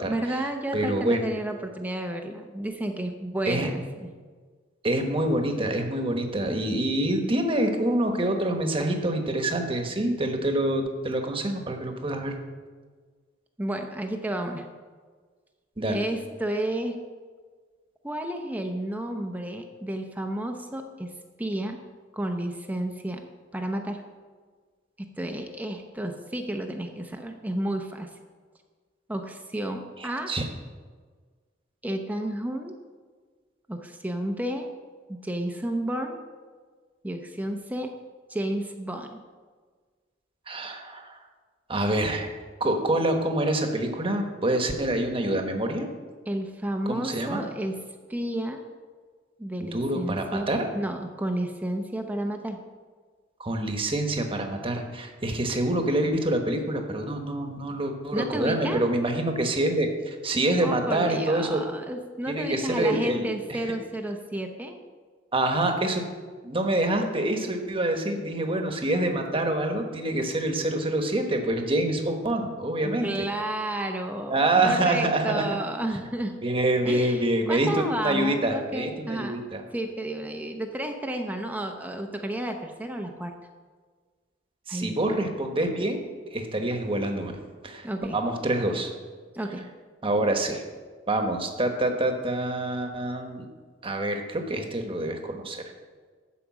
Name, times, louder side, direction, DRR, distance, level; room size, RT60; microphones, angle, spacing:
voice 1, 0.1-4.1 13.6-14.7 15.9-17.0 18.0-21.1 21.4-21.8 22.1-23.3 23.5-24.0 25.0-28.1 29.1-30.3 31.8-32.7 33.7-34.7 35.1-36.2 37.0-37.9 38.3-39.2 46.3-47.8 48.1-48.6 49.4-50.5 50.7-52.6 58.1-58.8 60.6-64.8 72.8-76.4 76.8-79.5 79.7-83.3 84.7-85.0 87.8-88.2 89.3-89.7, right 1 dB, 10° right, 4 dB, 0.7 m, -31 dB
voice 2, 0.7-1.2 3.5-3.7 4.8-12.4 15.8-16.0 30.0-30.4 40.5-41.2 41.7-42.3 42.6-45.9 46.9-47.4 49.6-50.7 53.4-61.6 62.3-63.6 65.3-66.1 66.4-73.1 74.3-75.5 76.4-79.6 84.7-86.0 86.3-87.9 88.1-88.9 90.0-90.6 91.1-93.5 93.8-95.6, right 1 dB, 30° right, 4 dB, 1.2 m, -26 dB
12.0 x 5.0 x 7.4 m, 1.5 s
head